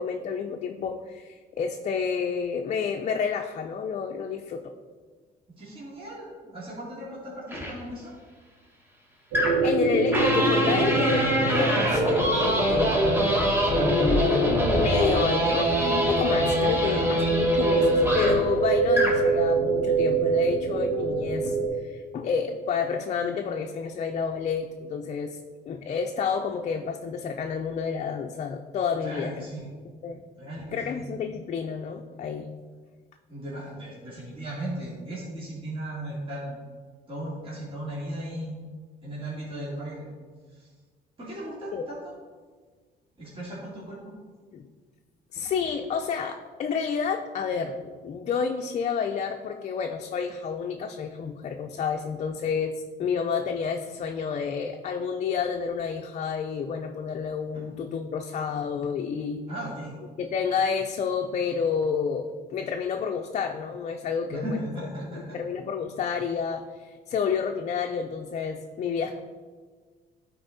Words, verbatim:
momento al mismo tiempo este, me, me relaja, ¿no? Lo, lo disfruto. ¡Qué genial! ¿Hace cuánto tiempo estás participando en eso? En el eléctrico, pero bailo desde hace mucho tiempo. De hecho, en mi niñez, eh, aproximadamente por diez años he bailado ballet, entonces he estado como que bastante cercana al mundo de la danza toda mi Real que vida. sí, real que Creo que es sí. bastante disciplina, ¿no? Ahí. De- de- definitivamente, es disciplina estar todo, casi toda una vida ahí en el ámbito del baile. ¿Por qué te gusta tanto expresar con tu cuerpo? Sí, o sea, en realidad, a ver, yo inicié a bailar porque, bueno, soy hija única, soy hija mujer, como sabes, entonces mi mamá tenía ese sueño de algún día tener una hija y, bueno, ponerle un tutú rosado y Ah, ok. que tenga eso, pero me terminó por gustar, ¿no? No es algo que, bueno, me terminó por gustar y ya se volvió rutinario, entonces mi vida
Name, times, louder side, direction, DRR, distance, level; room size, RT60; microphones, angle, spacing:
voice 1, 0.0-4.7 9.6-13.0 13.8-25.4 25.7-29.4 30.0-30.2 30.7-32.5 41.7-41.8 44.5-44.7 45.3-59.4 60.2-64.6 65.3-69.2, left 6 dB, 45° left, 4 dB, 0.5 m, -29 dB
voice 2, 5.6-8.1 16.8-17.1 29.0-29.6 30.4-31.1 33.3-36.6 37.1-38.6 39.0-40.1 40.5-40.7 41.2-42.0 43.2-44.0 57.5-57.6 59.5-60.0 64.3-65.4, right 1 dB, 30° right, -8 dB, 2.5 m, -36 dB
sound 1, 7.5-7.7 9.3-9.7 10.1-18.5 18.9-19.2, equal, 15° right, 1.6 m, -24 dB
sound 2, 9.3-21.7, right 4 dB, 80° right, 1.4 m, -26 dB
11.0 x 4.4 x 4.1 m, 1.5 s
cardioid pair, 110°, 17 cm